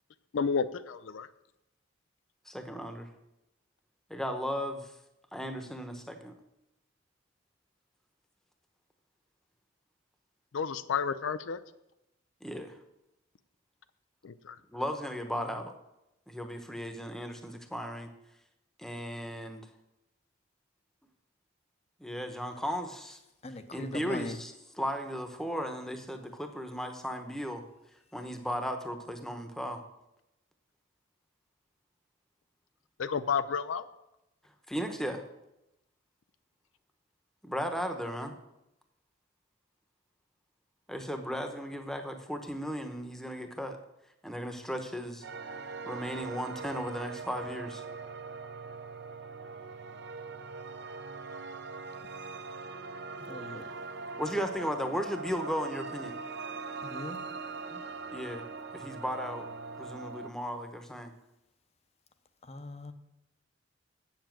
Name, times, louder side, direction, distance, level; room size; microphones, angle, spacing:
voice 1, 0.3-1.3 10.5-11.6 14.2-14.6 33.0-33.9, left 6 dB, 80° left, 0.5 m, -31 dB
voice 2, 2.5-3.1 4.1-4.9 5.3-6.3 12.4-12.8 14.7-15.7 16.3-18.1 18.8-19.6 22.0-23.2 23.7-27.6 28.1-29.8 34.7-35.2 37.4-38.3 40.9-43.8 44.2-45.2 45.8-47.8 54.2-56.2 57.7-57.8 58.1-58.4 58.7-59.5 59.8-61.1, equal, ahead, 1.0 m, -36 dB
voice 3, 23.4-24.4 53.3-53.7 56.8-57.2 62.4-62.9, left 2 dB, 35° left, 0.8 m, -40 dB
sound 1, 45.2-60.3, right 4 dB, 55° right, 0.8 m, -41 dB
8.7 x 7.2 x 7.5 m
head